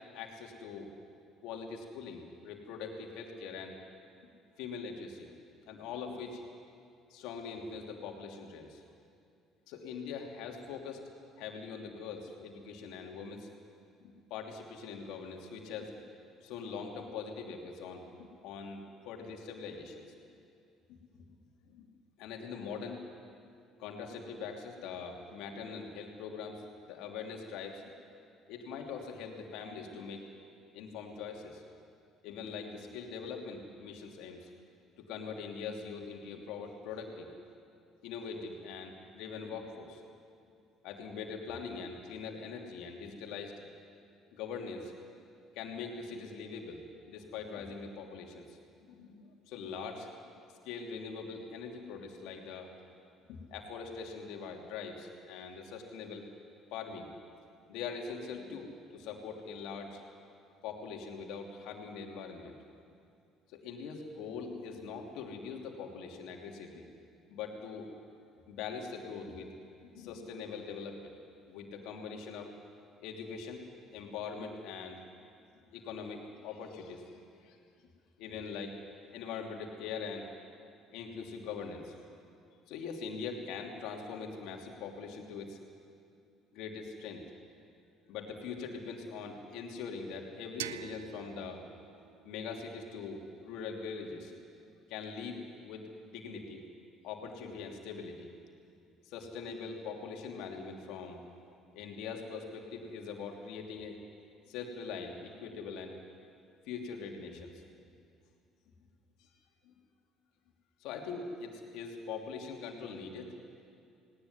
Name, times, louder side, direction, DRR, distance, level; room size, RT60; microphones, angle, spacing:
voice 1, 0.1-0.9 1.4-3.8 4.6-5.3 5.6-6.4 7.1-8.8 9.7-11.0 11.4-13.5 14.0-16.0 16.4-20.0 20.9-21.0 21.6-21.9 22.2-23.1 23.8-27.9 28.5-30.2 30.7-31.6 32.2-34.5 35.0-37.3 38.0-40.0 40.8-43.5 44.3-44.9 45.5-48.6 48.8-50.1 50.6-52.7 53.3-56.3 56.7-57.1 57.7-60.0 60.6-62.6 63.5-66.9 67.3-67.9 68.5-69.5 69.8-71.1 71.5-72.5 73.0-75.0 75.7-77.6 78.2-78.8 79.1-80.3 80.9-81.9 82.7-85.6 86.5-87.3 88.1-91.6 92.2-94.3 94.9-96.6 97.0-98.3 99.1-101.2 101.7-104.0 104.5-106.0 106.7-107.5 109.2-109.3 109.6-109.7 110.8-113.4, left 5 dB, 65° left, 2 dB, 2.9 m, -42 dB
sound 1, 90.6-93.4, right 13 dB, 85° right, 0.5 m, -46 dB
19.0 x 18.5 x 9.7 m, 2.5 s
hypercardioid pair, 60°, 0 cm